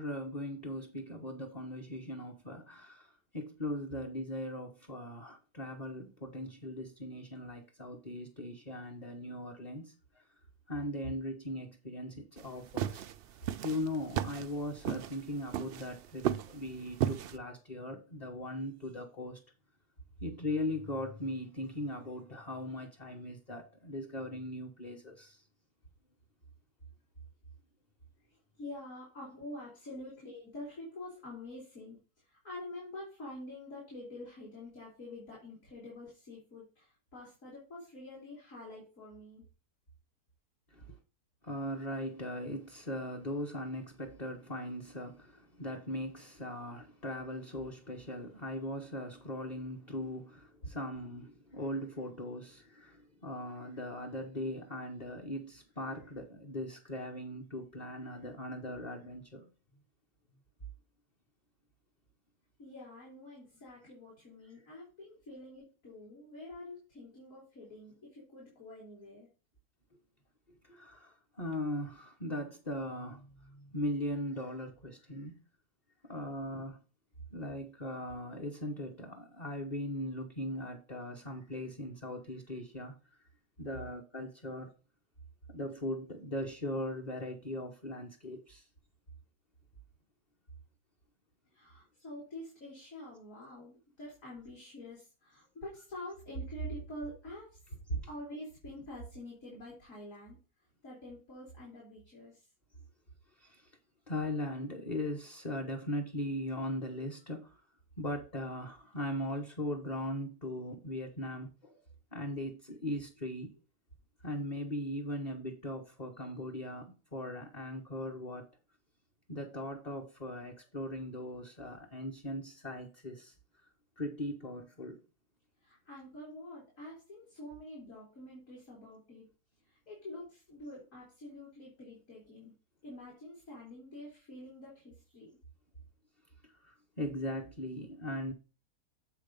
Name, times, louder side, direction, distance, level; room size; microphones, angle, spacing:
voice 1, 0.0-3.1 3.3-9.9 10.7-13.1 13.6-19.4 20.2-25.4 40.7-40.8 41.4-59.4 70.7-75.4 76.1-76.8 77.3-83.0 83.6-84.7 85.5-88.6 103.4-103.6 104.1-107.5 108.0-111.7 112.1-113.5 114.2-118.5 119.3-123.3 124.0-125.0 136.6-138.3, left 1 dB, 30° left, 1.1 m, -39 dB
sound 1, 12.4-17.4, right 10 dB, 90° right, 0.5 m, -35 dB
voice 2, 28.2-39.5 62.6-69.3 91.5-100.4 100.8-102.4 125.6-129.3 129.6-132.5 132.8-135.3, equal, 60° left, 3.6 m, -46 dB
8.1 x 4.1 x 5.2 m
omnidirectional pair, 1.6 m